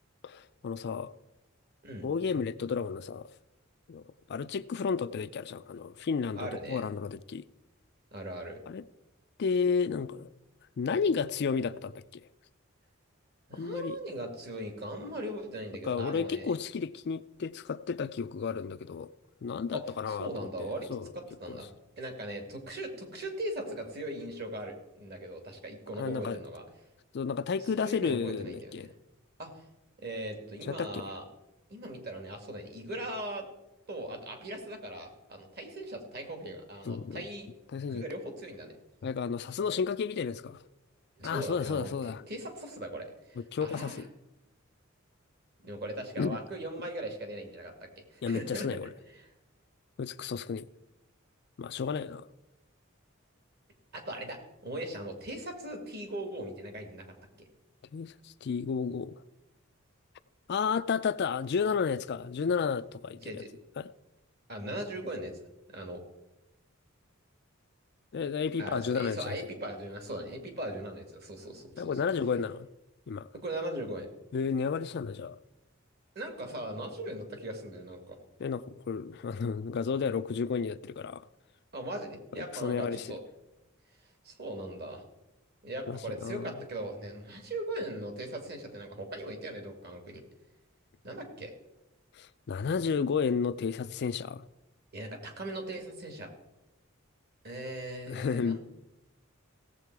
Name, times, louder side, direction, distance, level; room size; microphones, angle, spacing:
voice 1, 0.2-1.1 2.0-3.2 3.9-4.0 4.3-7.4 8.7-8.8 9.4-10.3 10.8-12.2 13.5-14.0 15.8-19.1 19.4-20.5 20.9-21.1 21.5-21.6 26.0-26.4 27.1-28.9 30.7-31.1 36.9-37.2 37.7-38.0 39.0-40.6 41.2-42.2 43.4-44.1 46.2-46.4 48.2-48.9 50.0-50.7 51.6-52.2 57.9-59.1 60.5-63.3 63.8-63.9 68.1-69.3 71.8-72.7 73.1-73.3 74.3-75.3 78.4-81.2 82.4-83.2 85.9-86.5 92.2-94.4 98.1-98.6, left 5 dB, 55° left, 0.4 m, -32 dB
voice 2, 6.4-6.9 8.1-8.6 13.5-16.5 19.7-20.9 21.1-21.7 22.0-26.6 27.6-28.9 29.4-29.6 30.0-31.2 31.7-33.5 33.9-37.5 37.9-38.7 41.2-41.9 42.3-44.0 45.6-48.7 49.1-49.3 53.9-57.0 63.2-63.5 64.5-65.4 65.7-66.0 68.6-72.0 73.4-74.1 76.2-78.2 81.7-83.2 84.2-85.0 85.6-90.2 91.0-91.5 94.9-96.3 97.4-98.6, right 1 dB, 50° right, 2.1 m, -39 dB
16.5 x 7.6 x 4.7 m
head